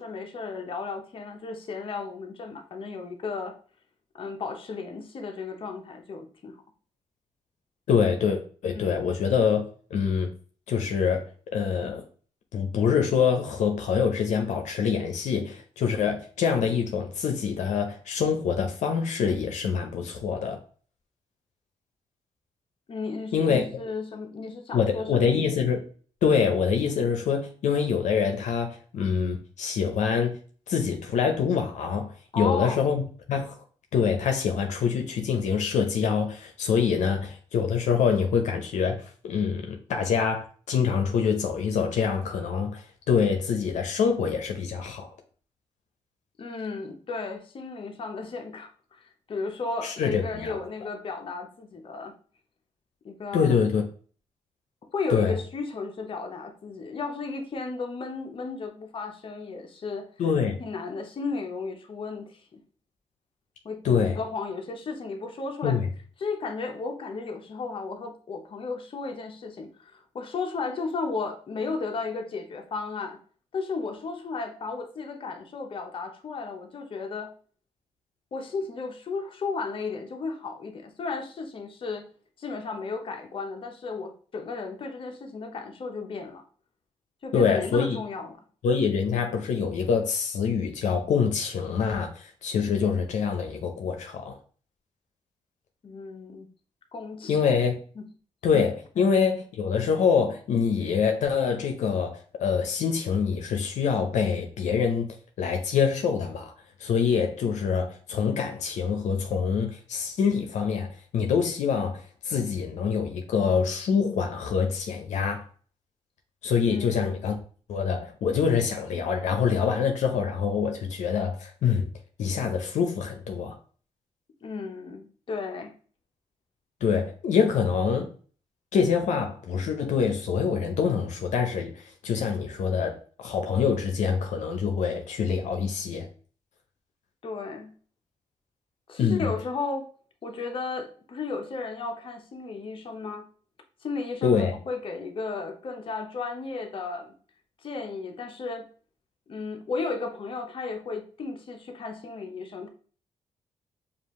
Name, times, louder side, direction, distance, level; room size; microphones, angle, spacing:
voice 1, 0.0-3.6 4.1-6.6 8.7-9.0 22.9-25.5 32.3-32.9 46.4-52.2 53.0-53.6 54.9-60.1 60.6-62.6 63.6-65.8 66.2-73.2 73.5-77.3 78.3-82.1 82.4-86.4 87.2-88.3 95.8-96.5 96.9-97.4 98.0-98.1 99.0-99.1 116.7-117.2 124.4-125.7 137.2-137.7 138.9-139.9 140.2-143.3 143.8-147.1 147.6-148.7 149.3-152.7, left 4 dB, 45° left, 0.8 m, -34 dB
voice 2, 7.9-9.6 9.9-10.3 10.7-11.2 11.5-12.0 12.5-20.6 23.3-23.6 24.7-25.8 26.2-30.4 30.7-33.0 33.3-33.6 33.9-45.1 49.8-50.6 53.3-53.8 55.1-55.3 60.2-60.6 63.8-64.2 65.6-65.9 87.3-88.0 88.6-94.4 97.3-97.8 98.4-105.1 105.4-106.5 106.8-115.4 116.4-117.3 117.7-121.9 122.2-123.6 126.8-128.1 128.7-136.1 139.0-139.3 144.2-144.5, left 6 dB, 80° left, 0.7 m, -25 dB
5.1 x 2.4 x 3.1 m
cardioid pair, 90°, 12 cm